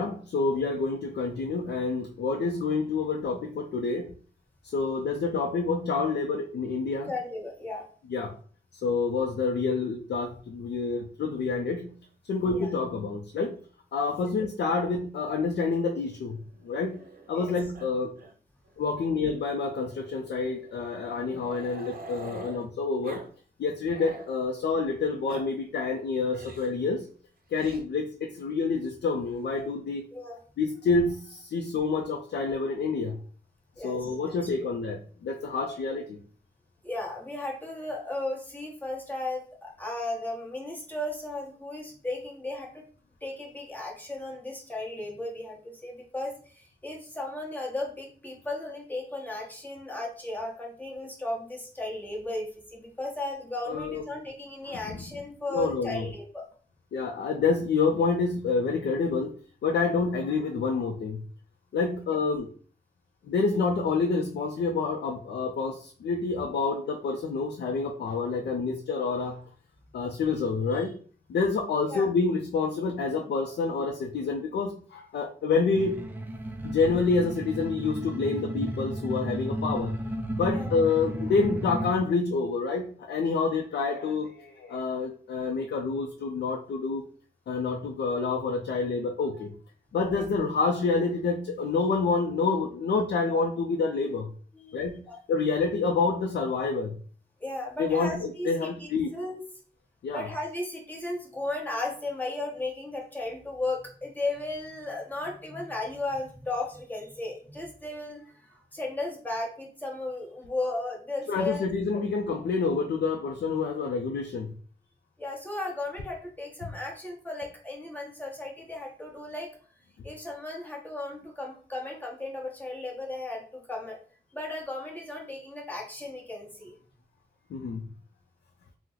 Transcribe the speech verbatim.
So we are going to continue, and what is going to our topic for today? So that's the topic of child labor in India. Child labor, yeah. Yeah. So what's the real the, uh, truth behind it? So we're going to Yeah. talk about right. Uh, first, we'll start with uh, understanding the issue. Right. I was like Yes. uh, walking nearby my construction site uh, anyhow, and I looked uh, an observer yesterday that uh, saw a little boy, maybe ten years or twelve years, carrying bricks. It's really disturbed me. Why do they Yeah. we still see so much of child labor in India? So Yes, what's your that's take true. on that? That's a harsh reality. Yeah, we had to uh, see first as uh, the ministers uh, who is taking, they had to take a big action on this child labor, we had to say, because if someone, the other big people only take an action, our, ch- our country will stop this child labor, if you see, because our government is Uh, not taking any action for no, no, child no. labor. Yeah, uh, that's your point is uh, very credible, but I don't agree with one more thing. Like, um, there is not only the responsibility about uh, uh, responsibility about the person who's having a power, like a minister or a, uh civil servant, right? There is also Yeah. being responsible as a person or a citizen, because uh, when we generally as a citizen we used to blame the peoples who are having a power, Yeah, but that's uh, they ca- can't reach over, right? Anyhow they try to uh, uh, make a rules to not to do uh, not to allow for a child labor, okay, but that's the harsh reality that no one want, no no child want to be the labor, right? The reality about the survival, Yeah, they but want, as we they have to eat. citizens, but Yeah. as we citizens go and ask them why you're making that child to work, they will not even value our talks. We can say just they will send us back with some uh, word. They'll So as say a us, citizen we can complain over to the person who has a regulation. yeah. So our government had to take some action for like in one society. They had to do like if someone had to want to come come and complain about child labor, they had to come. and- But our government is not taking that action. We can see. Mhm.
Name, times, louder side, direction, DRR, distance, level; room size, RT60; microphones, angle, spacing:
voice 1, 0.0-4.1 4.7-7.1 8.1-8.4 8.8-12.0 12.3-13.6 13.9-16.4 16.6-17.0 17.3-18.1 18.8-23.2 23.6-27.1 27.5-30.1 30.6-33.2 33.8-36.2 53.6-54.0 54.7-55.0 55.5-56.1 56.9-59.4 59.6-61.2 61.7-62.5 63.3-69.4 69.9-71.0 71.3-76.1 76.6-80.0 80.3-87.0 87.5-89.5 89.9-94.3 94.7-97.0 97.8-99.1 100.0-100.3 111.3-114.5 127.5-127.9, left 4 dB, 85° left, 2 dB, 0.4 m, -28 dB
voice 2, 7.1-7.8 12.5-12.7 14.2-14.3 17.3-17.5 30.1-30.4 33.8-34.1 34.4-34.5 36.8-42.8 43.2-56.4 62.1-62.2 70.8-70.9 71.8-72.1 80.5-80.7 94.5-95.2 97.4-99.4 100.1-111.7 111.9-112.1 115.2-119.5 120.0-124.0 124.3-126.8, left 2 dB, 10° left, -2 dB, 1.0 m, -35 dB
Growling, 15.6-17.4 17.7-17.9 18.1-18.3 18.6-18.7 19.8-22.6 23.0-23.3 23.6-24.3 25.0-25.4 26.3-26.7 27.5-27.8 28.9-29.6, right 3 dB, 60° right, 0.5 m, -46 dB
sound 1, 75.7-82.0, right 1 dB, 10° right, 0.4 m, -33 dB
2.9 x 2.0 x 3.7 m, 0.43 s
wide cardioid pair, 105°, 17 cm